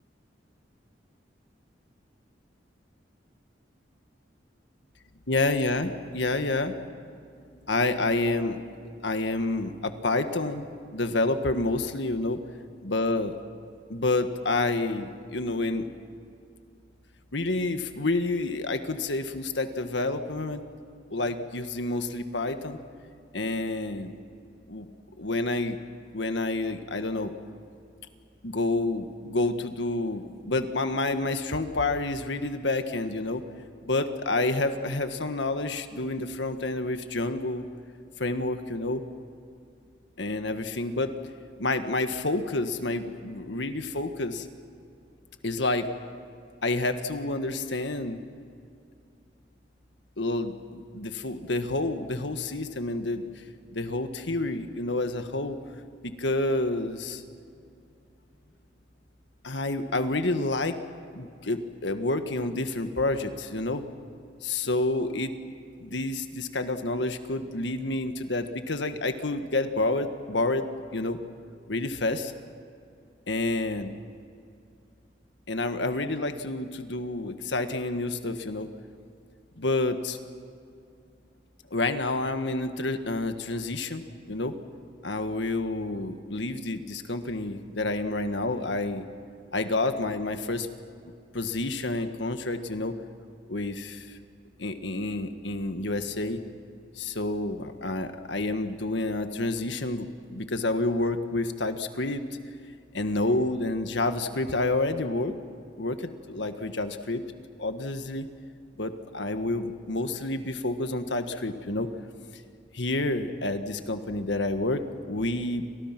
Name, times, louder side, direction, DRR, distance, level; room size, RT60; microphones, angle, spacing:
voice 1, 5.3-6.7 7.7-8.6 9.0-12.4 12.8-13.3 13.9-15.9 17.3-20.6 21.1-22.8 23.3-24.1 24.7-24.9 25.2-25.8 26.1-27.3 28.4-33.4 33.8-37.7 38.2-39.0 40.2-41.1 41.6-44.5 45.4-45.9 46.6-48.2 50.2-53.4 53.7-55.6 56.0-57.2 59.4-60.8 61.1-63.8 64.4-65.3 65.8-71.2 71.7-72.3 73.3-74.0 75.5-78.7 79.6-80.2 81.7-84.0 84.3-84.5 85.0-89.0 89.5-90.7 91.3-92.9 93.5-94.2 94.6-96.4 97.0-102.2 102.9-105.3 105.8-107.2 107.6-108.3 108.8-111.9 112.7-114.8 115.1-115.7, left 2 dB, 75° left, 8 dB, 1.6 m, -29 dB
30.0 x 26.5 x 6.1 m, 2.4 s
head